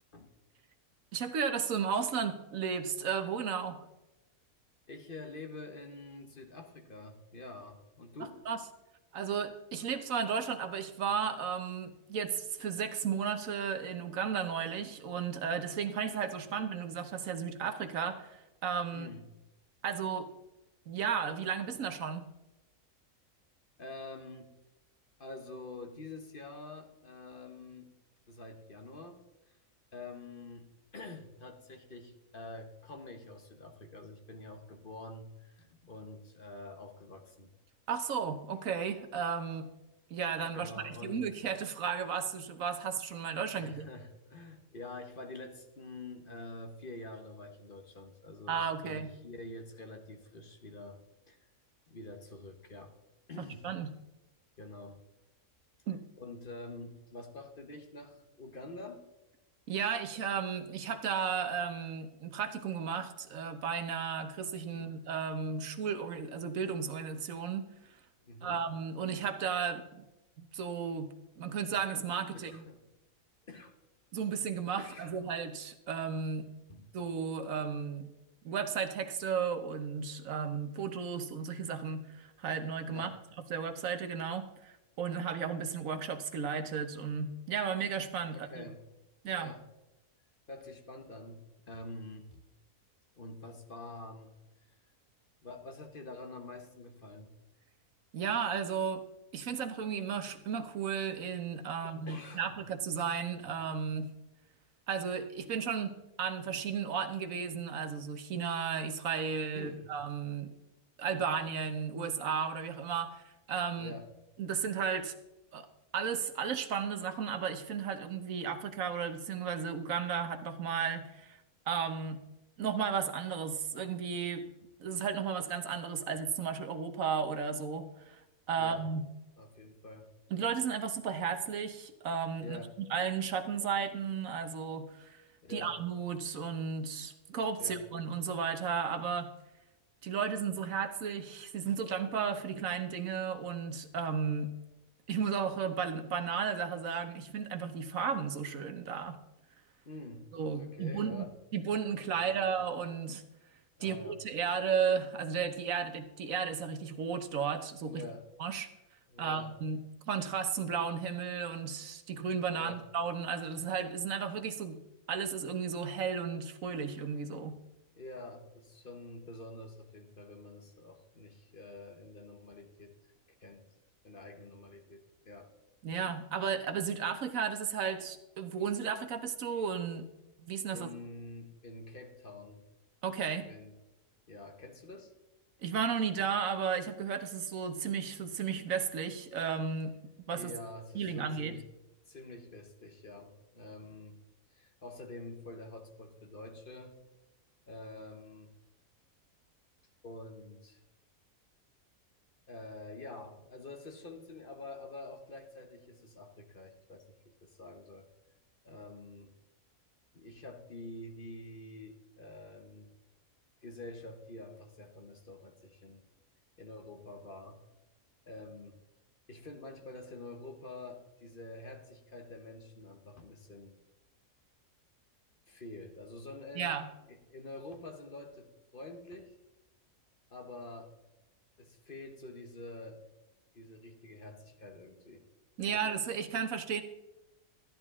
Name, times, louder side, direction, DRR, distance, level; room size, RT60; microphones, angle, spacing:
voice 1, 1.1-3.8 8.5-8.6 9.1-19.1 19.8-20.3 20.9-22.3 37.9-39.7 40.1-43.9 48.5-49.1 53.6-53.9 55.9-56.0 59.7-67.6 68.4-70.0 70.4-72.7 74.1-76.5 76.9-78.1 78.4-83.1 83.5-88.6 89.2-89.5 98.1-99.0 99.3-104.1 104.9-110.5 111.0-113.9 114.4-115.1 115.5-115.7 115.9-121.4 121.7-122.2 122.6-124.4 124.8-128.2 128.5-129.1 130.3-135.2 135.5-139.3 140.0-144.5 145.1-149.2 150.3-151.3 151.5-153.2 153.8-158.0 158.4-158.7 159.2-164.8 165.1-167.6 175.8-180.1 180.4-180.9 183.0-183.5 185.6-190.0 190.3-190.5 190.9-191.6 226.6-226.9 235.6-236.8, right 7 dB, 65° right, 7 dB, 1.3 m, -34 dB
voice 2, 4.9-8.4 18.9-19.3 23.8-24.5 25.2-27.9 28.3-29.6 29.9-37.5 40.5-41.3 43.5-51.0 51.3-51.4 51.9-52.9 53.3-53.7 54.6-55.0 56.2-59.0 64.7-64.9 68.2-68.7 72.3-72.8 73.5-73.8 74.8-75.2 76.7-76.9 82.9-83.1 88.3-88.8 89.2-89.6 90.5-92.4 93.2-94.3 95.4-97.3 101.7-102.5 109.5-109.9 113.8-114.1 128.6-128.8 129.4-130.1 132.4-132.8 135.4-135.8 137.6-137.8 149.8-151.3 152.1-152.5 153.8-154.2 157.9-158.3 159.1-159.6 162.6-162.8 167.9-173.0 173.4-173.7 174.0-175.5 175.9-176.0 180.7-182.6 183.4-183.8 184.3-185.1 190.3-191.6 192.1-194.2 194.5-196.9 197.7-198.5 200.0-200.8 202.5-208.1 208.6-209.4 210.1-212.9 213.6-216.0 216.6-217.6 218.3-218.8 219.3-223.8 225.5-226.8 227.1-229.4 230.3-230.9 231.6-233.0 233.5-235.3 235.6-235.8, left 2 dB, 40° left, 6 dB, 1.1 m, -47 dB
13.0 x 10.5 x 3.7 m, 0.98 s
omnidirectional pair, 1.6 m